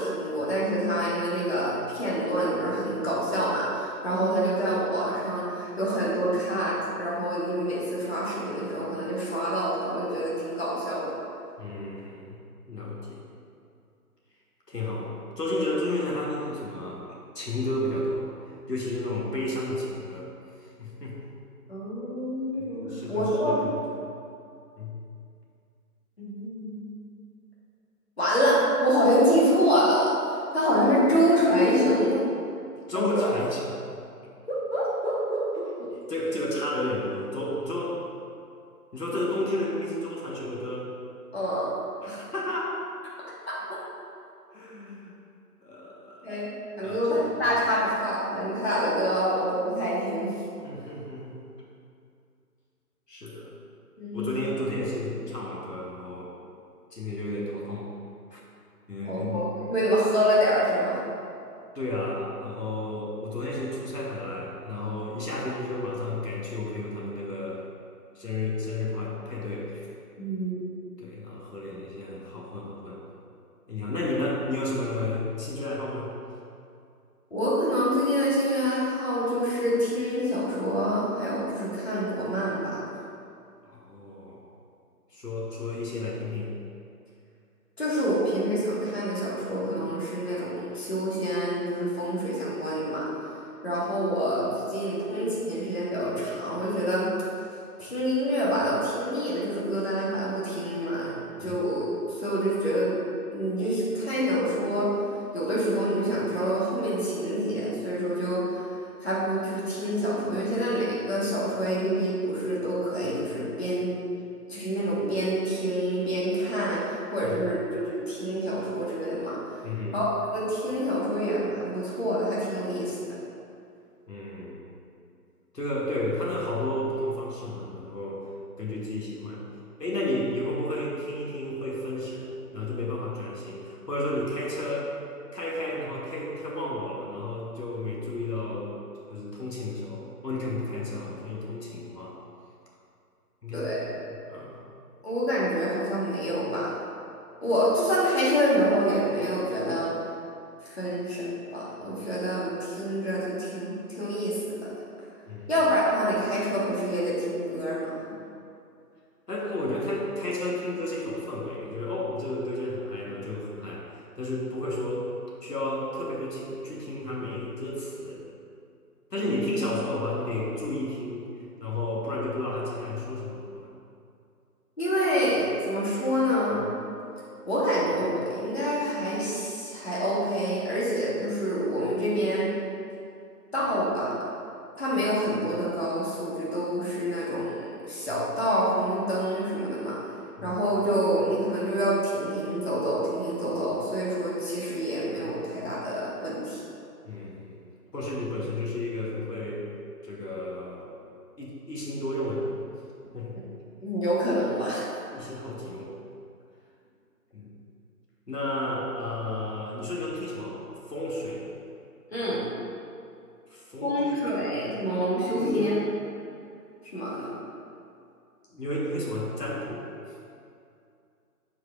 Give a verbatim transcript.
我但是他因为那个片段里面很搞笑嘛，然后他就在网上有很多 cut， 然后你每次刷视频的时候可能就刷到他，我就觉得挺搞笑的。嗯，了解，挺好。周星哲最近还发那种什么情歌比较多，尤其是那种悲伤的情歌。哦，是的，我说，嗯，完了，我好像记错了，他好像是周传雄。周传雄，这个这个差的有点多。周周，你说这个冬天的明明是周传雄的歌。嗯。哎，反正都大差不差，反正他俩的歌我都不太听。是的，我昨天昨天是唱完歌，然后今天就有点头痛。嗯，哦，因为你们喝了点儿是吗？对啊，然后我昨天其实出差回来，然后一下飞机就马上赶去我朋友他们那个生日生日派配对，嗯，对，然后喝了一些好混好混。哎呀，那你呢？你有什么兴趣爱好吗？我可能最近的兴趣爱好就是听小说，还有就是看国漫吧。哦，说说一些来听听。就是我平时想看的小说，可能是那种修仙，就是风水相关的嘛。然后我最近通勤时间比较长，我就觉得听音乐吧都听腻了，就是歌单反复听嘛，就所以我就觉得你就是看小说，有的时候你就想知道后面情节，所以说就还不如就是听小说，因为现在每一个小说 A P P 不是都可以就是边就是那种边听边看，或者是就是听小说之类的嘛。嗯然后我觉得听小说也蛮不错的，还挺有意思的。嗯，这个对，它那好多不同方式嘛，然后根据自己喜欢。哎，那你你会不会听一听会分神，然后就没办法专心？或者说你开车开一开，然后开开忘我了，然后就没注意到，就是通勤的时候，哦，你可能不开车啊，可能通勤的话，应该，对，嗯我感觉好像没有吧。我就算开车的时候也没有觉得分神吧，我觉得听着就挺挺有意思的。要不嗯。然的话，你开车不是也得听歌儿吗？但是我觉得开开车听歌是一种氛围，我觉得哦，这个歌现在很嗨，然后就很嗨，但是不会说需要特别的去去听它每一个歌词。但是你听小说的话，你得注意听，然后不然就不知道他接下来说什么，对吧？因为怎么说呢，我感觉我应该还还 OK，而且就是我们这边道吧，它没有很多的高速，这都是那种小道、红灯什么的嘛。然嗯后就你可能就要停停走走，停停走走，所以说其实也没有太大的问题。嗯，或是你本身就是一个很会这个一一心多用的人，嗯有可能吧。一心好几用。嗯，那呃，你说你要听什么风水？嗯，风风水什么修仙什么的。你会你会什么占卜？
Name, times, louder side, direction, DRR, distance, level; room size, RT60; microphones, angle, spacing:
voice 1, 0.0-11.1 21.7-23.6 26.2-26.9 28.2-32.2 32.9-33.3 34.5-35.9 41.3-41.7 42.0-42.2 43.7-43.8 46.2-46.5 46.8-50.3 54.0-54.5 59.0-61.0 70.2-70.6 77.3-82.8 87.8-93.3 93.6-97.1 97.4-102.9 103.3-113.9 114.5-119.7 119.9-123.2 143.5-143.8 145.0-146.7 147.4-149.9 150.6-154.6 155.5-157.9 169.2-169.3 174.8-176.7 177.4-182.5 183.5-184.1 184.8-190.0 190.4-196.6 203.3-203.4 203.8-204.9 212.1-212.4 213.8-215.7 216.9-217.3, equal, 40° left, -7 dB, 1.5 m, -27 dB
voice 2, 11.6-12.4 12.7-13.2 14.7-17.1 17.3-20.3 20.6-21.2 22.5-23.8 24.8-25.0 32.9-33.6 36.1-38.0 38.9-40.9 42.0-42.8 44.5-45.1 45.6-46.3 46.8-47.0 50.6-51.3 53.1-53.5 54.1-56.3 56.9-57.9 58.3-58.4 58.9-59.4 61.7-67.6 68.1-69.9 71.0-73.0 73.7-76.1 83.7-84.4 85.1-86.6 101.4-101.6 117.2-117.5 119.6-120.0 124.1-124.7 125.5-128.3 128.6-129.5 129.8-134.9 135.3-138.7 139.1-142.2 143.4-143.7 144.3-144.7 155.3-155.5 158.1-158.2 159.3-165.1 165.4-168.2 169.1-171.3 171.6-173.7 190.4-190.5 196.3-196.4 197.0-197.6 197.9-199.7 200.0-200.9 201.4-202.5 203.1-203.3 205.1-205.9 207.3-207.5 208.3-211.5 213.5-214.0 215.4-215.7 218.5-220.2, left 1 dB, 80° left, -4 dB, 1.5 m, -32 dB
9.7 x 4.7 x 2.5 m, 2.5 s
figure-of-eight pair, 170°, 47 cm